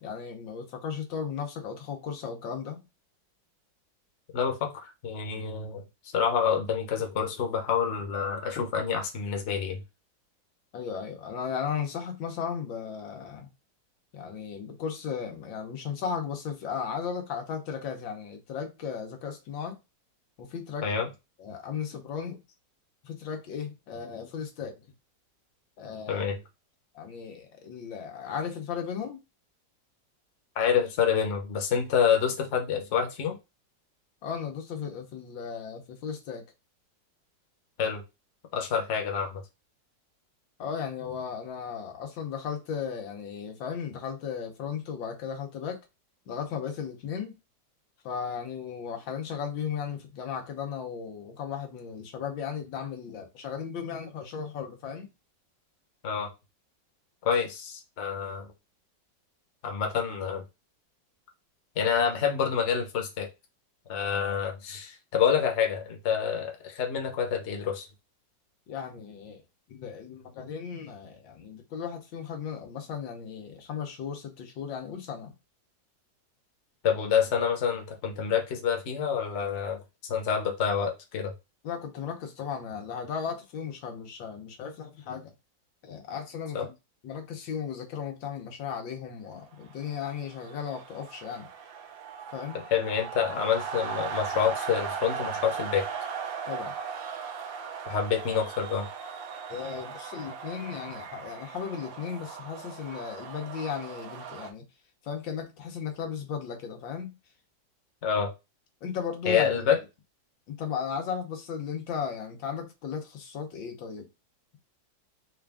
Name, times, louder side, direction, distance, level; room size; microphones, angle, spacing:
voice 1, 0.0-2.8 10.7-13.5 14.1-19.8 20.4-20.9 21.4-22.4 23.0-24.8 25.8-26.3 26.9-29.2 34.2-36.4 40.6-45.8 46.3-47.4 48.0-55.1 68.7-69.4 69.7-75.3 81.6-85.3 85.8-86.7 87.0-91.5 92.3-92.6 96.4-96.7 99.5-104.6 105.0-107.2 108.8-109.7 110.5-114.1, left 7 dB, 90° left, 1.7 m, -36 dB
voice 2, 4.3-5.8 6.1-9.8 20.8-21.1 26.1-26.4 30.6-33.4 37.8-38.0 38.5-39.4 56.0-56.3 57.2-58.5 59.6-60.4 61.8-63.3 63.9-67.9 76.8-81.3 86.5-86.7 92.7-95.9 97.9-98.9 108.0-108.3 109.3-109.8, left 7 dB, 50° left, 1.0 m, -27 dB
sound 1, 89.7-104.5, right 6 dB, 85° right, 1.4 m, -38 dB
4.3 x 2.5 x 3.4 m
omnidirectional pair, 2.0 m